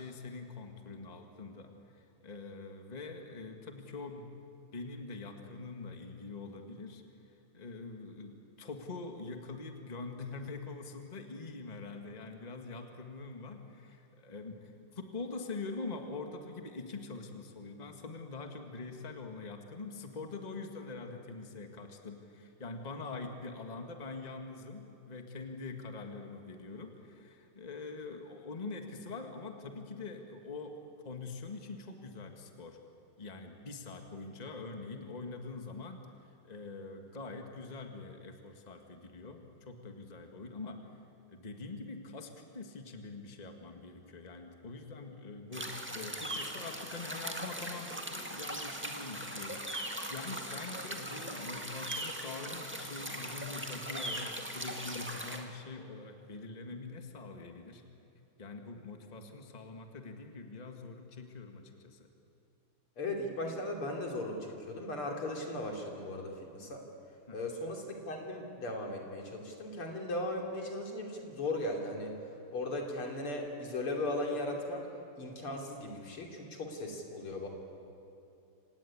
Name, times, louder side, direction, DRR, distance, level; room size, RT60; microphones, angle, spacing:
voice 1, 0.0-4.4 4.7-7.0 7.5-32.8 33.2-36.1 36.4-40.8 41.3-57.8 58.4-62.1 67.3-67.6, left 3 dB, 20° left, 4 dB, 1.6 m, -44 dB
sound 1, 45.5-55.4, right 1 dB, 5° right, 1.4 m, -40 dB
voice 2, 63.0-66.8 67.3-72.2 72.5-74.9 75.2-77.5, left 1 dB, 85° left, 1 dB, 3.9 m, -37 dB
27.0 x 18.5 x 8.6 m, 2.7 s
omnidirectional pair, 2.4 m